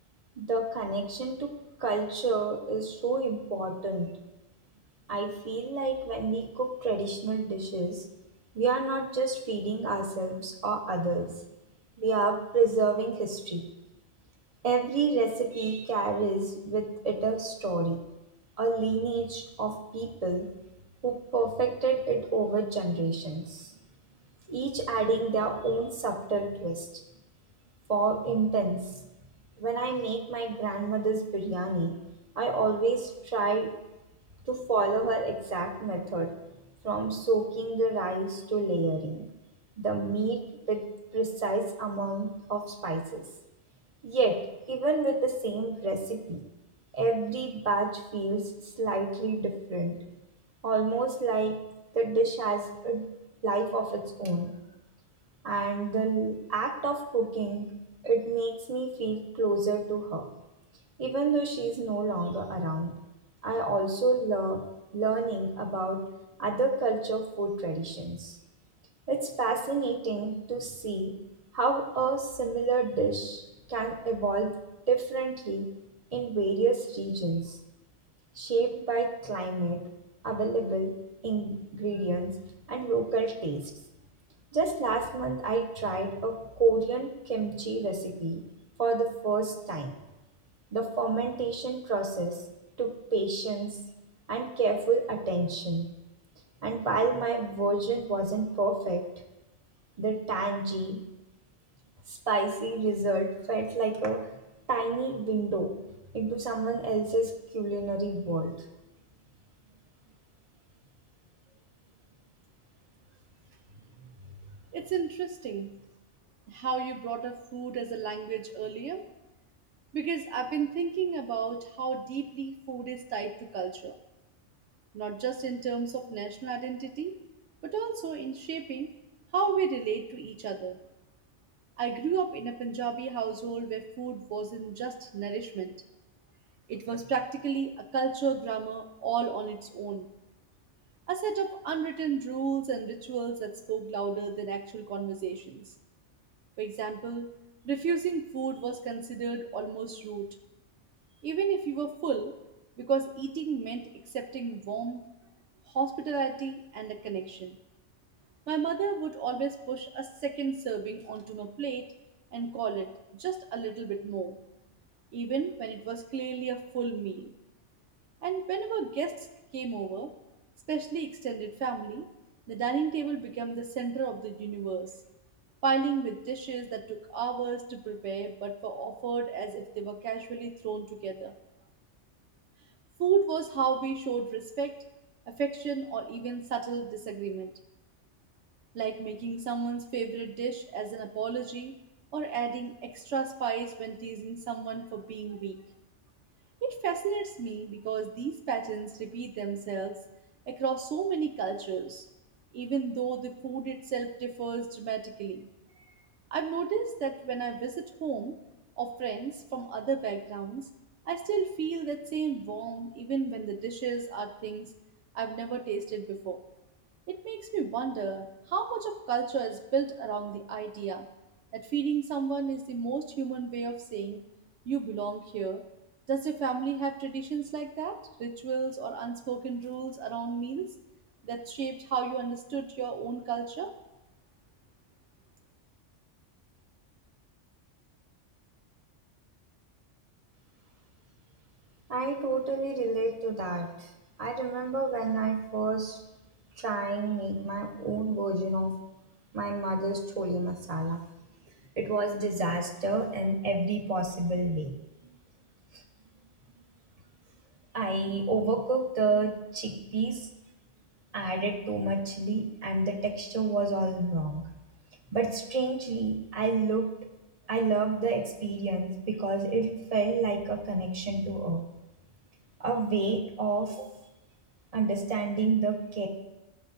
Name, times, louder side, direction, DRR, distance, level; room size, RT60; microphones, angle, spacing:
voice 1, 0.4-1.5 1.8-4.1 5.1-8.0 8.5-11.3 12.0-13.6 14.6-18.0 18.6-20.5 21.0-23.7 24.5-26.9 27.9-28.8 29.6-31.9 32.4-33.7 34.5-36.3 36.8-39.3 39.8-40.4 40.7-40.8 41.1-43.2 44.0-44.3 44.7-46.4 46.9-48.5 48.8-50.0 50.6-51.6 51.9-53.1 53.4-54.5 55.4-57.7 58.0-60.2 61.0-62.9 63.4-64.6 64.9-66.0 66.4-68.4 69.1-71.1 71.5-73.4 73.7-74.5 74.9-75.7 76.1-77.6 78.3-79.8 80.2-80.9 81.2-82.3 82.7-83.6 84.5-88.4 88.8-89.9 90.7-92.4 92.8-93.8 94.3-95.9 96.6-99.0 100.0-101.0 102.1-104.2 104.7-105.7 106.1-108.5 241.9-243.9 244.2-246.0 246.6-248.7 249.3-251.0 251.8-254.7 257.7-260.3 261.1-264.4 265.1-266.8 267.5-271.6 272.6-273.8 274.7-276.1, right 3 dB, 35° right, 3 dB, 1.0 m, -29 dB
voice 2, 114.7-115.7 116.5-119.0 119.9-124.0 124.9-127.2 127.6-128.9 129.3-130.8 131.8-135.8 136.7-140.1 141.1-145.7 146.6-147.3 147.6-150.3 151.2-152.3 152.8-155.0 155.7-157.6 158.5-161.9 162.3-164.4 165.1-167.3 168.2-169.2 169.5-170.1 170.7-172.1 172.5-174.9 175.6-181.3 183.0-184.8 185.3-187.5 188.7-191.8 192.1-195.6 196.6-200.0 200.5-202.1 202.5-205.5 205.8-205.9 206.3-208.4 208.8-210.7 211.1-214.7 215.1-216.4 217.1-221.1 221.5-224.2 224.7-225.6 226.1-230.7 231.2-233.7, right 6 dB, 75° right, 4 dB, 0.9 m, -32 dB
16.0 x 6.2 x 2.6 m, 0.97 s
omnidirectional pair, 1.2 m